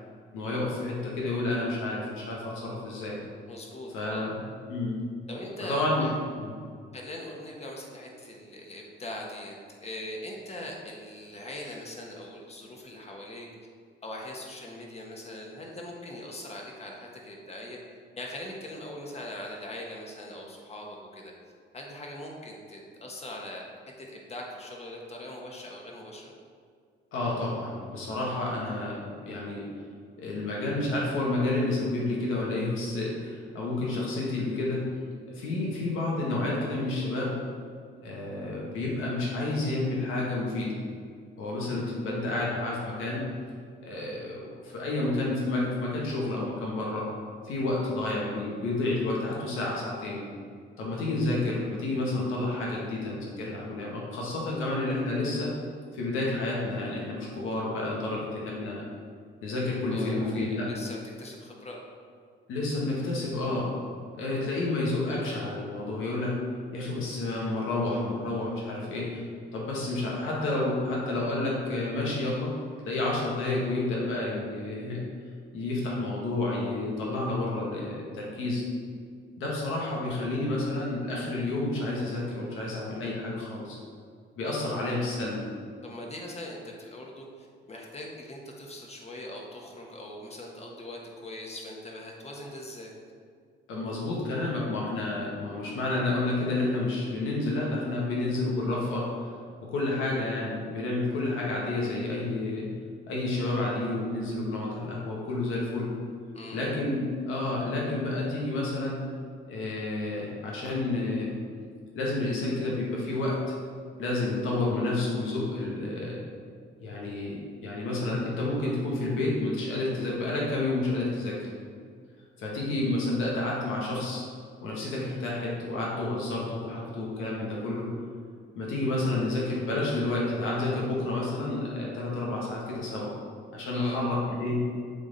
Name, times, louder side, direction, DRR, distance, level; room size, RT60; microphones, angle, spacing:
voice 1, 0.3-3.2 3.9-4.4 4.7-5.0 5.7-6.1 6.4-6.5 27.1-29.6 30.2-34.8 35.3-37.4 38.0-40.8 41.4-43.3 43.8-47.1 47.4-50.2 50.8-55.5 55.9-58.8 59.4-60.7 62.5-63.7 64.1-66.3 66.7-69.3 69.5-72.5 72.8-75.0 75.5-78.6 79.4-83.8 84.4-85.4 93.7-99.3 99.6-102.7 103.1-105.9 106.5-109.0 109.5-111.3 111.9-113.4 114.0-116.2 116.8-121.3 122.4-124.2 124.6-127.9 128.5-133.1 133.5-134.6, left 2 dB, 90° left, -4 dB, 1.5 m, -30 dB
voice 2, 3.5-4.3 5.3-6.1 6.9-9.5 9.8-13.5 14.0-17.8 18.2-21.3 21.7-23.6 24.0-26.3 42.2-42.5 59.9-61.8 70.0-70.3 84.7-84.8 85.8-92.9 106.3-106.6 133.7-134.0, left 1 dB, 30° left, -1 dB, 1.3 m, -41 dB
7.1 x 3.9 x 4.1 m, 2.1 s
cardioid pair, 90°, 20 cm